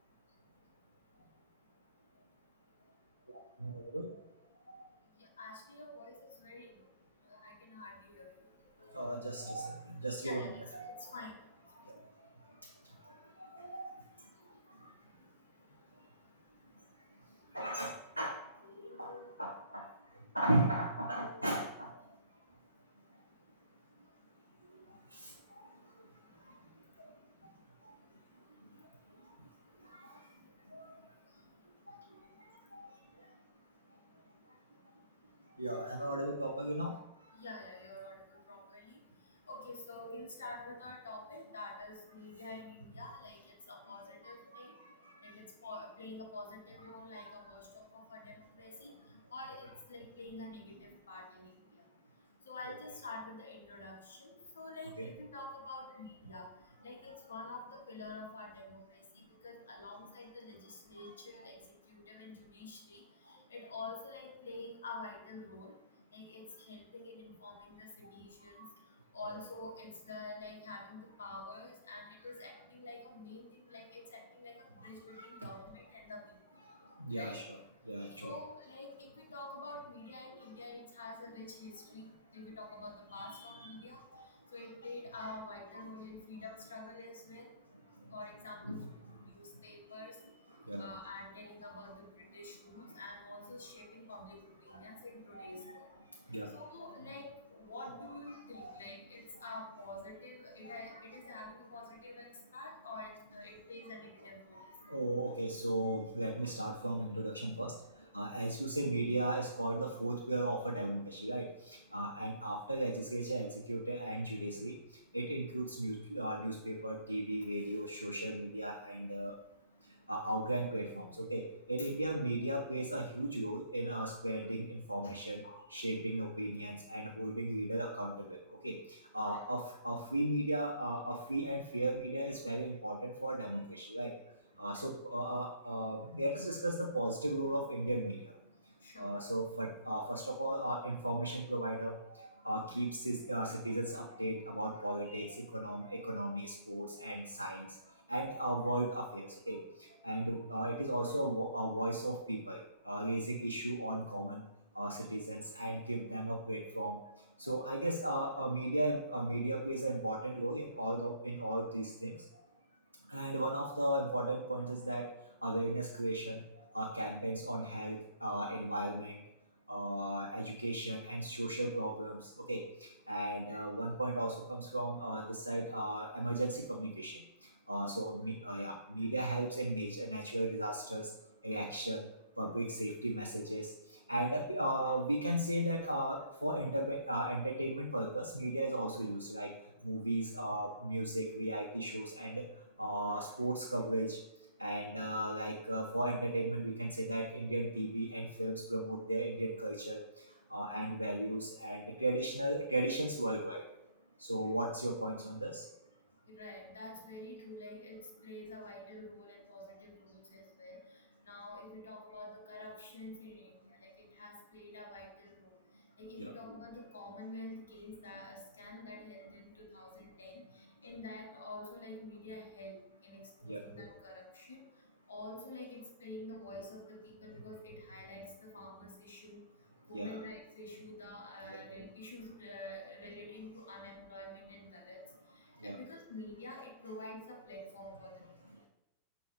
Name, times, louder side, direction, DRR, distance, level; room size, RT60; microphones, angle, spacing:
voice 1, 1.6-2.2 5.0-9.0 10.2-10.5 10.9-17.6 18.8-19.6 22.2-35.6 37.3-76.7 77.0-77.4 78.0-105.0 108.5-108.6 119.9-120.1 121.8-121.9 125.0-125.2 125.4-125.6 129.3-129.5 134.8-134.9 138.8-139.2 173.5-173.6 204.3-204.6 206.3-229.5 229.9-238.3 238.6-238.7, left 2 dB, 70° left, 0 dB, 0.9 m, -49 dB
voice 2, 3.6-4.1 8.8-9.7 10.0-10.5 10.7-11.0 13.5-13.9 17.5-19.9 20.3-21.9 25.1-25.3 30.1-30.2 30.7-30.9 31.9-32.0 32.7-32.9 35.6-37.0 44.2-44.6 45.2-45.3 52.7-52.8 55.0-55.1 68.6-68.7 75.2-75.5 77.0-77.6 77.9-78.3 83.1-83.7 88.6-88.9 90.7-90.9 91.7-91.8 94.7-94.8 95.3-95.8 96.3-96.5 98.3-98.7 104.5-107.7 108.1-114.8 115.1-119.3 120.1-125.4 125.7-128.4 128.6-134.1 134.6-138.3 139.0-147.7 148.1-154.5 154.8-157.0 157.4-162.1 163.1-165.1 165.4-166.4 166.7-169.2 169.7-177.2 177.7-181.1 181.4-182.1 182.4-183.7 184.1-189.5 189.8-192.5 192.8-194.2 194.6-200.0 200.5-203.6 204.2-205.6 216.2-216.3 223.4-223.6 229.9-230.2 231.5-231.6 235.6-235.8, right 1 dB, 90° right, 0 dB, 0.4 m, -36 dB
5.4 x 2.3 x 3.1 m, 0.88 s
figure-of-eight pair, 90°, 0 cm